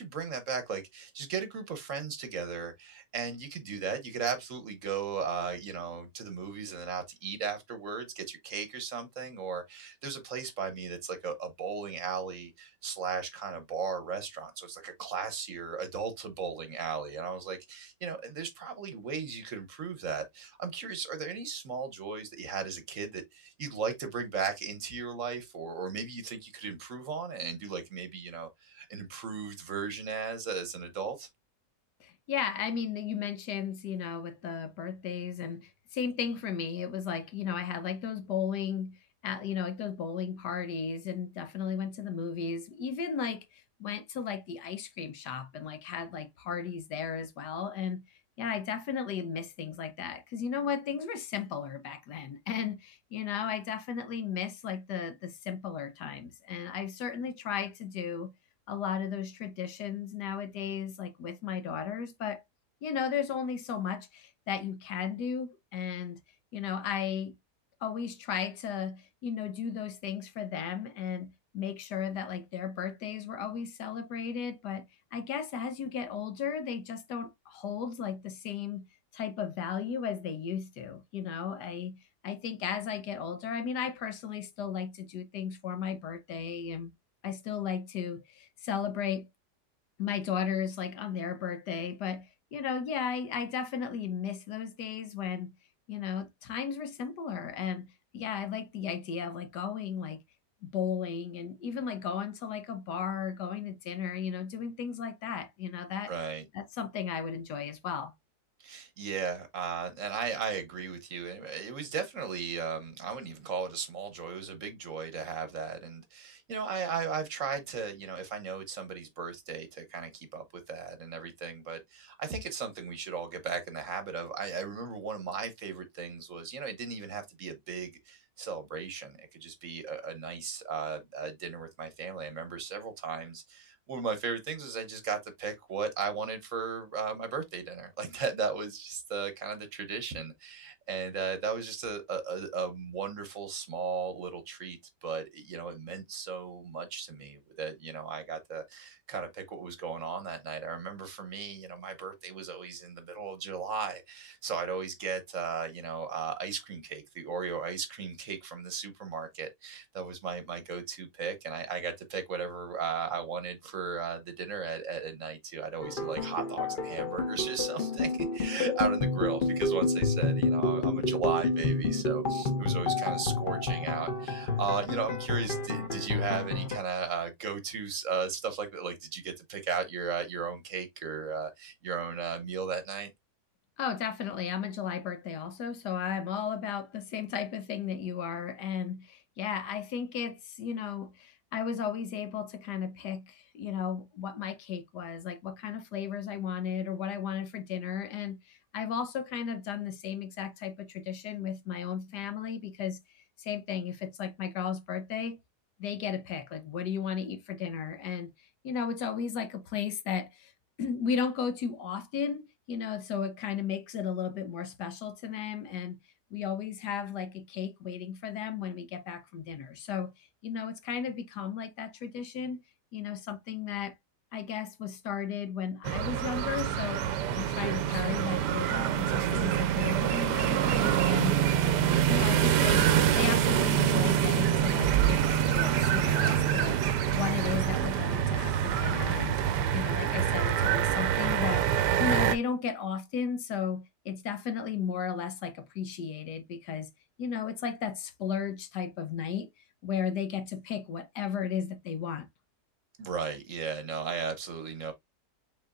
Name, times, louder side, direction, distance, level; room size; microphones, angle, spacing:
voice 1, 0.0-31.3 106.1-106.4 108.6-183.1 253.0-254.9, right 6 dB, 55° right, 1.1 m, -36 dB
voice 2, 32.0-39.0 39.2-48.0 48.4-58.3 58.7-62.4 62.8-66.2 66.5-67.4 67.8-74.9 75.1-78.9 79.1-86.9 87.2-89.3 90.0-95.5 95.9-100.2 100.6-106.1 106.5-108.1 183.8-203.0 203.4-205.4 205.8-208.3 208.6-210.5 210.8-216.0 216.3-222.6 222.9-223.9 224.3-227.1 227.3-231.4 232.1-241.7 242.0-246.9 247.2-249.5 249.8-252.3, left 7 dB, 80° left, 1.4 m, -35 dB
sound 1, 165.8-176.8, left 3 dB, 40° left, 0.8 m, -29 dB
sound 2, 225.9-242.4, right 10 dB, 80° right, 1.2 m, -26 dB
5.5 x 3.7 x 2.3 m
omnidirectional pair, 1.8 m